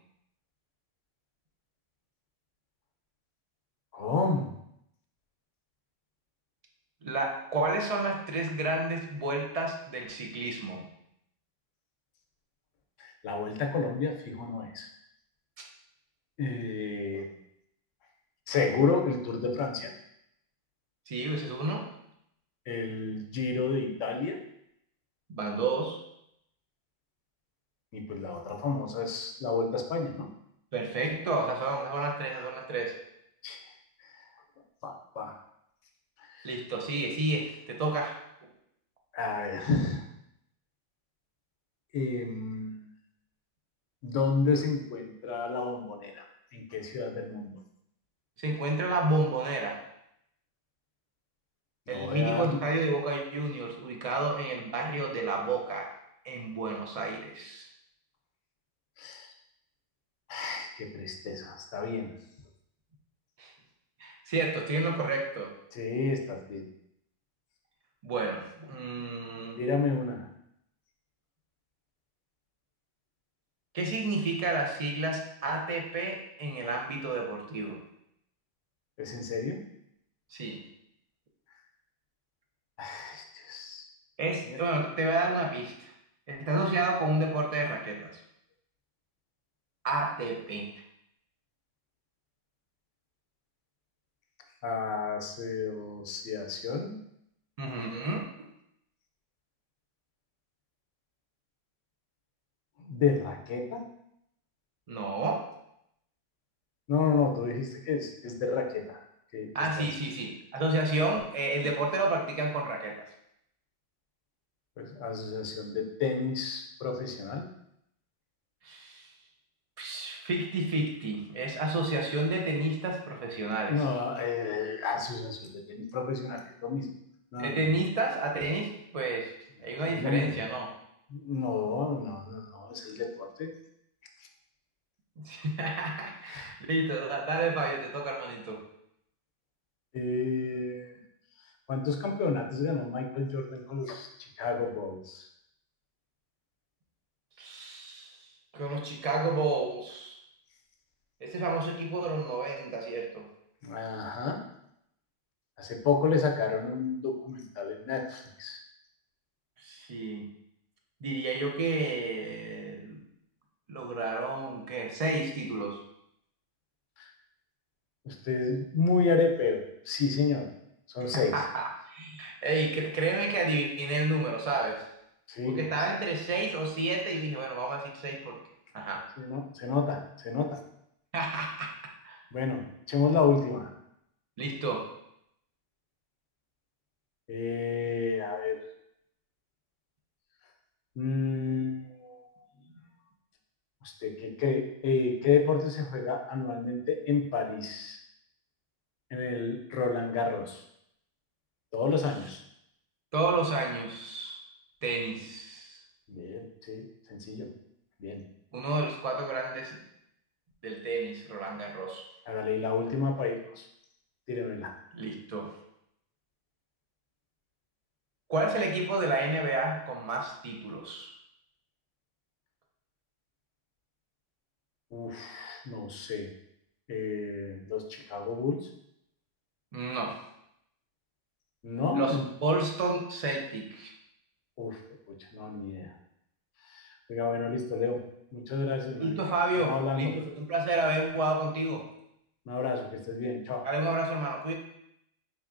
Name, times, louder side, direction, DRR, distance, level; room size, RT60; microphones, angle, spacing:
voice 1, 3.9-4.5 13.0-14.9 16.4-17.4 18.5-19.9 22.7-24.4 27.9-30.3 33.4-33.6 34.8-35.4 36.3-36.5 39.1-40.0 41.9-42.9 44.0-46.2 46.5-47.6 51.9-52.6 59.0-59.3 60.3-62.1 65.7-66.7 69.6-70.2 79.0-79.6 82.8-83.9 84.5-84.6 94.6-97.0 102.8-103.9 106.9-109.0 109.3-109.5 109.8-109.9 114.8-117.5 123.7-126.9 127.3-127.7 129.8-130.4 131.1-133.5 136.3-136.5 139.9-140.9 141.7-145.3 153.6-154.4 155.6-158.6 167.0-167.1 168.1-170.5 170.9-171.3 175.3-175.9 179.2-180.6 182.3-183.7 187.3-188.6 191.0-192.2 193.8-198.0 199.1-200.6 201.7-202.4 206.1-206.8 207.1-207.5 208.0-208.2 212.3-213.7 214.3-214.7 224.9-226.3 226.9-228.6 231.6-232.2 234.6-234.8 235.3-235.9 236.7-238.0 238.3-239.2 239.5-240.1 242.5-243.7, left 5 dB, 90° left, 4 dB, 0.9 m, -31 dB
voice 2, 7.0-10.9 15.6-15.7 21.1-21.9 25.3-26.0 30.7-33.0 36.4-38.2 48.4-49.8 51.9-55.9 56.2-57.7 63.4-63.5 64.0-65.5 68.0-69.6 73.7-77.8 80.3-80.6 84.2-85.9 86.3-88.1 89.8-90.7 97.6-98.2 104.9-105.5 109.5-113.0 118.6-119.1 119.8-123.9 127.4-129.3 129.6-130.7 135.2-138.6 147.4-148.2 148.5-150.2 151.2-153.3 159.6-160.3 161.0-163.0 163.7-165.8 171.0-174.9 175.5-178.4 178.7-179.1 181.1-181.8 182.0-182.2 184.4-184.9 192.7-192.8 203.1-204.4 204.8-205.8 208.5-209.8 210.6-212.1 214.9-215.6 218.3-221.1 229.7-230.2 231.9-233.9 239.0-241.8 243.6-244.5, right 2 dB, 50° right, 1 dB, 0.4 m, -31 dB
4.2 x 3.3 x 2.4 m, 0.76 s
omnidirectional pair, 1.2 m